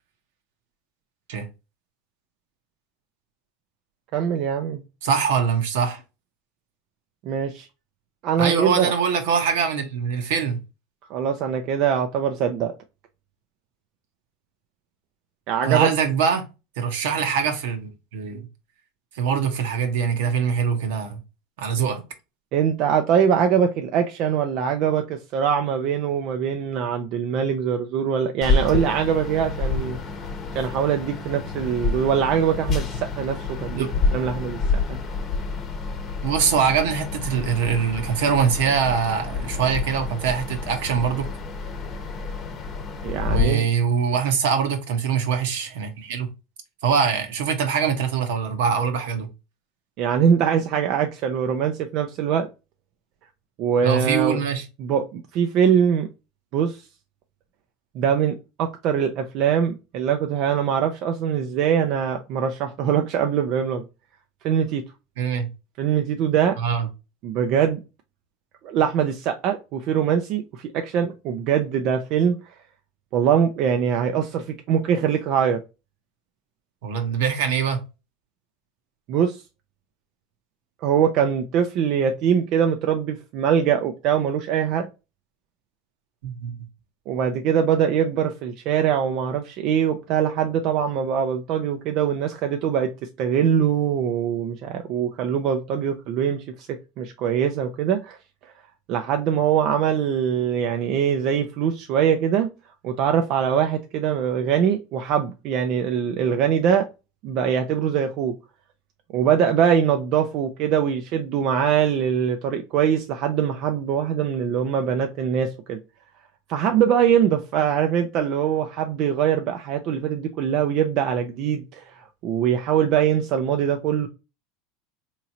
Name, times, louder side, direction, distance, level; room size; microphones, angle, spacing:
voice 1, 4.1-4.8 7.2-7.7 8.2-8.9 11.1-12.7 15.5-15.9 22.5-30.0 30.5-34.6 34.9-35.0 43.0-43.7 50.0-52.5 53.6-54.4 54.8-56.1 56.5-56.8 57.9-63.8 64.4-64.8 65.8-66.6 67.2-67.8 68.6-72.4 73.1-75.6 79.1-79.4 80.8-84.9 87.1-92.9 93.2-96.7 97.0-98.2 98.9-102.5 102.8-106.9 107.2-108.3 109.1-115.8 116.5-124.1, right 8 dB, 55° right, 0.5 m, -22 dB
voice 2, 5.0-6.0 8.4-10.6 15.7-16.4 16.8-18.5 19.1-21.2 21.6-22.0 33.7-34.0 36.2-41.3 43.3-46.3 46.8-49.3 53.8-54.6 65.2-65.5 66.6-66.9 76.8-77.8 86.2-86.5, right 6 dB, 80° right, 1.0 m, -23 dB
sound 1, 28.4-43.4, left 4 dB, 35° left, 0.9 m, -28 dB
3.7 x 3.0 x 2.8 m
supercardioid pair, 115°, 0 cm